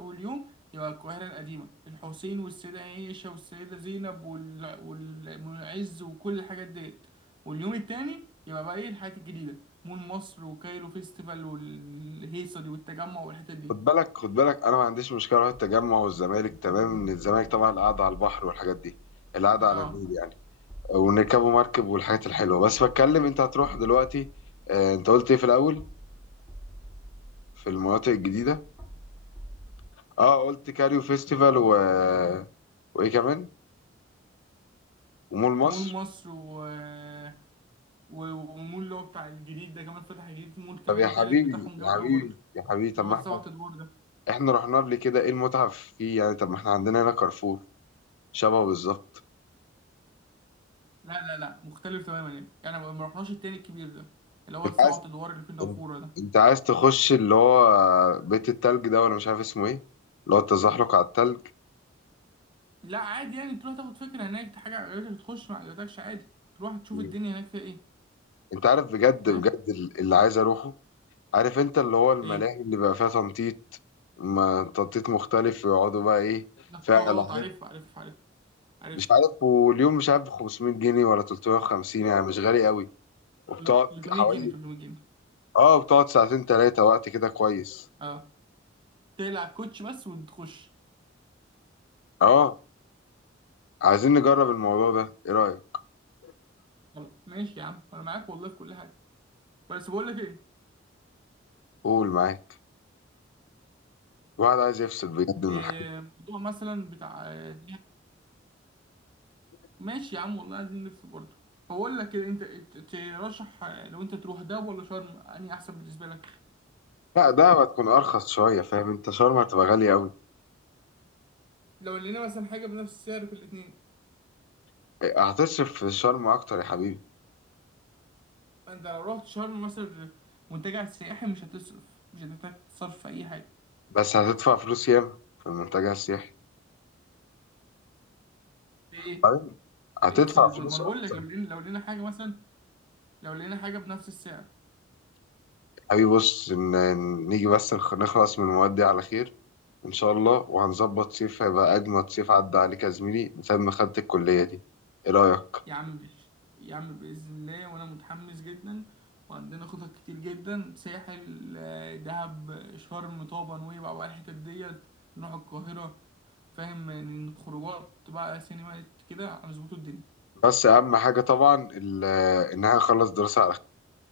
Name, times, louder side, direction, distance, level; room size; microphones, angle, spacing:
voice 1, 0.0-7.0 7.4-9.6 9.8-13.8 19.6-19.9 35.6-37.4 38.1-42.3 43.0-43.9 51.0-54.1 54.5-56.2 62.8-66.3 66.6-67.8 69.2-69.4 72.2-72.4 76.7-78.2 78.8-79.1 83.6-85.0 88.0-88.3 89.2-90.7 96.9-98.9 99.7-100.4 105.5-107.8 109.8-111.3 111.7-116.4 121.8-123.7 128.7-130.1 130.5-131.9 132.1-133.4 138.9-139.2 140.1-142.4 143.2-144.5 155.7-156.3 156.6-158.9 159.3-164.8 165.2-165.9 166.5-170.0, right 2 dB, 25° right, 0.7 m, -38 dB
voice 2, 13.7-18.9 19.3-20.3 20.9-24.3 24.7-25.8 27.7-28.6 30.2-32.5 32.9-33.5 35.3-35.7 40.9-42.3 42.7-43.4 44.3-47.6 48.3-49.0 54.8-54.9 55.6-55.8 56.2-59.8 60.3-61.4 66.9-67.1 68.5-70.7 71.3-73.5 74.2-76.4 76.9-77.4 79.0-82.9 83.5-84.5 85.5-87.8 92.2-92.5 93.8-95.6 101.8-102.4 104.4-105.7 117.1-120.1 125.0-127.0 133.9-135.1 135.5-136.3 139.2-139.4 140.0-140.9 145.9-149.3 149.8-154.5 155.0-155.4 170.4-173.6, left 7 dB, 75° left, 0.4 m, -22 dB
sound 1, 15.5-29.9, right 1 dB, 10° right, 1.2 m, -47 dB
6.8 x 4.0 x 4.5 m
head